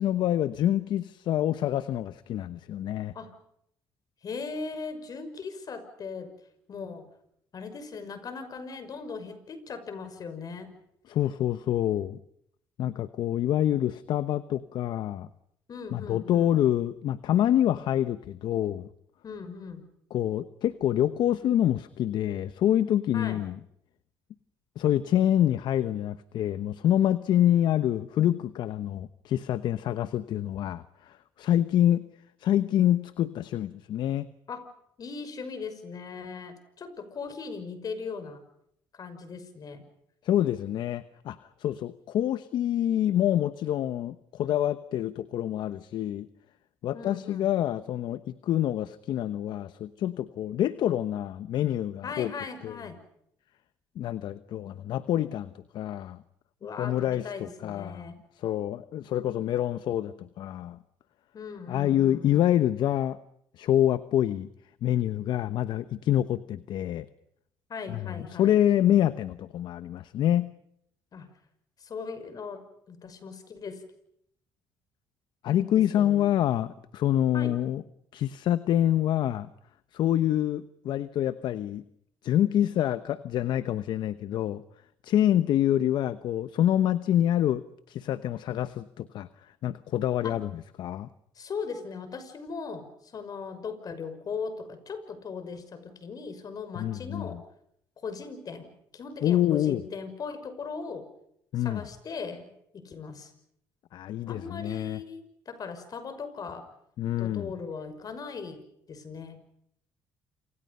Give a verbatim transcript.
の場合は純喫茶を探すのが好きなんですよね。あ、へえ、純喫茶ってもう、あれですね、なかなかね、どんどん減ってっちゃってますよね。そうそうそう。なんかこう、いわゆるスタバとか、うんうまあ、ドトーんル、まあ、たまには入るけど、うん。うんうん。こう、結構旅行するのも好きで、そういう時はい。に、そういうチェーンに入るんじゃなくて、もうその街にある古くからの喫茶店探すっていうのは、最近、最近作った趣味ですね。あ、いい趣味ですね。ちょっとコーヒーに似てるような感じですね。そうですね。あ、そうそう。コーヒーももちろんこだわってるところもあるし、うん私うん。がその行くのが好きなのは、そうちょっとこうレトロなメニューが多くはいはいはて、い。なんだろう、あの、ナポリタンとか、オうわー、食べムライスとたいですか、ね。そう、それこそメロンソーダとか、うんうああいうんいわゆるザ昭和っぽいメニューがまだ生き残ってて、はいはいあの、そはい。れ目当てのとこもありますね。あ、そういうの私も好きです。アリクイさんですよね。は、そはい。の、喫茶店は、そういう割とやっぱり、純喫茶かじゃないかもしれないけど、チェーンっていうよりは、こう、その街にある喫茶店を探すとか、なんかこだわりあるんであ、すか？そうですね。私も、その、どっか旅行とか、ちょっと遠出した時に、そのうんう街ん。の個人店、基本的おには個人お、店っぽいところをうん。探していきます。あ、いいですあんまね。り、だからスタバとかうドトーん。ルは行かないですね。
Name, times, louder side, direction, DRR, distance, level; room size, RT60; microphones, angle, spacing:
voice 1, 0.0-3.1 11.1-12.2 12.8-15.3 15.9-18.9 20.1-23.6 24.8-32.1 32.4-34.3 40.2-46.3 46.8-52.3 52.6-52.8 54.0-56.2 56.8-60.8 61.7-63.2 63.6-64.5 64.8-67.1 67.9-70.5 75.4-77.8 78.1-79.5 79.9-81.8 82.2-84.6 85.0-89.3 89.6-91.1 96.7-97.4 99.2-99.8 101.5-101.8 103.9-105.0 107.0-107.5, left 11 dB, 70° left, 13 dB, 1.0 m, -26 dB
voice 2, 4.2-6.3 6.7-7.1 7.5-10.7 15.7-16.5 19.2-19.9 23.1-23.4 34.5-34.6 35.0-38.4 38.9-39.8 46.9-47.5 52.0-53.0 56.6-58.2 61.3-62.4 67.7-68.5 71.1-71.3 71.8-73.8 75.6-76.2 77.3-77.6 90.2-90.4 91.4-97.4 98.0-101.1 101.6-103.3 104.3-106.7 107.2-109.4, left 5 dB, 50° left, 10 dB, 6.0 m, -39 dB
28.5 x 27.5 x 5.6 m, 0.72 s
supercardioid pair, 75°, 8 cm